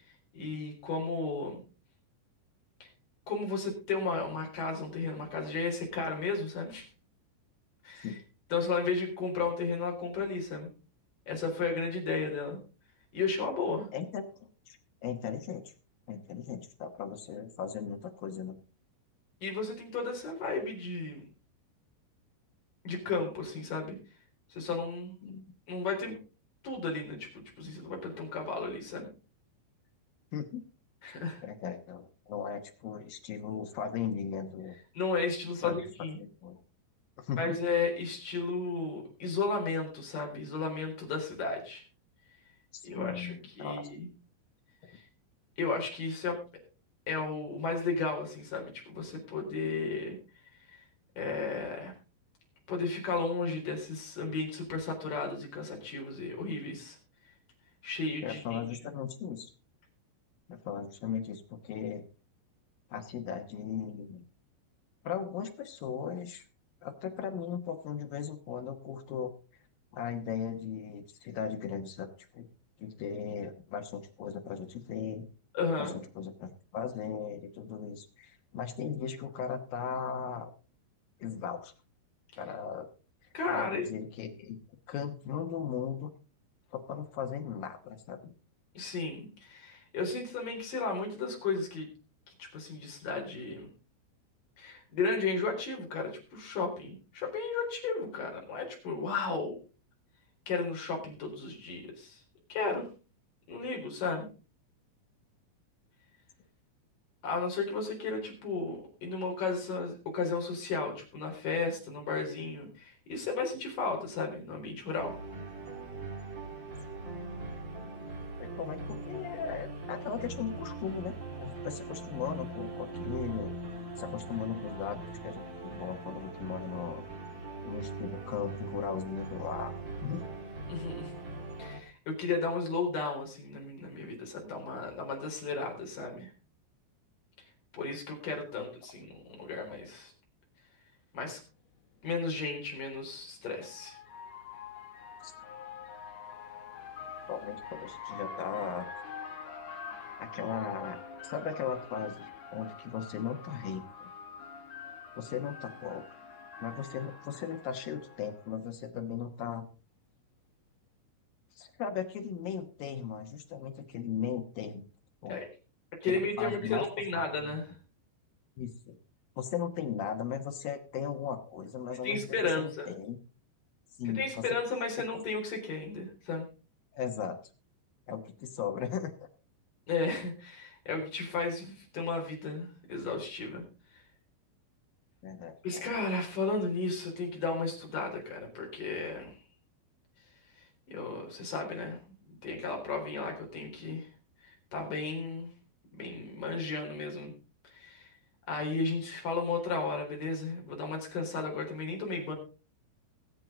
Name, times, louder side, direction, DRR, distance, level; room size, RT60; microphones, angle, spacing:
voice 1, 0.3-1.6 2.8-2.9 3.3-6.9 7.8-8.1 8.5-10.7 11.3-12.6 13.1-13.9 19.4-21.2 22.8-24.0 24.5-25.2 25.7-26.2 26.6-29.1 31.0-31.4 35.0-36.2 37.4-41.8 42.8-44.1 44.9-45.1 45.6-46.4 47.1-50.2 50.7-50.8 51.2-51.9 52.7-57.0 57.8-58.6 75.5-76.0 83.3-83.9 88.8-91.9 92.4-93.7 94.6-99.5 100.5-102.2 102.5-102.9 103.5-104.3 107.2-115.1 130.7-131.1 131.6-136.3 137.7-140.1 141.1-141.4 142.0-144.0 165.3-165.5 166.0-167.7 172.0-172.9 174.1-176.5 179.9-183.6 183.9-184.0 185.6-189.4 190.6-194.1 194.7-195.5 196.0-197.3 197.7-198.1 198.5-202.3, left 4 dB, 45° left, 1 dB, 5.3 m, -34 dB
voice 2, 13.9-15.6 16.1-18.6 25.2-25.4 30.3-30.6 31.4-34.7 35.6-35.9 36.2-36.6 37.2-37.6 42.9-43.9 58.2-59.5 60.5-62.0 62.9-64.2 65.0-66.4 66.8-69.3 69.9-72.1 72.3-72.5 72.8-75.3 75.8-75.9 76.2-80.5 81.2-81.7 82.4-82.9 83.5-84.6 84.9-86.1 86.7-88.3 118.4-123.5 124.0-127.0 127.6-129.7 130.0-130.2 145.2-145.3 147.3-148.9 150.2-152.3 152.5-154.1 155.1-156.0 156.6-159.7 161.6-164.8 165.2-165.4 166.1-166.9 167.1-167.2 168.6-169.0 169.4-173.2 174.0-174.4 176.9-177.4 178.1-179.3 185.2-185.9, left 8 dB, 70° left, 5 dB, 2.2 m, -37 dB
sound 1, 115.0-131.8, right 3 dB, 30° right, 2.3 m, -41 dB
sound 2, 141.4-141.5 142.9-158.5, left 6 dB, 90° left, 1.4 m, -45 dB
22.0 x 7.8 x 3.9 m, 0.34 s
omnidirectional pair, 5.8 m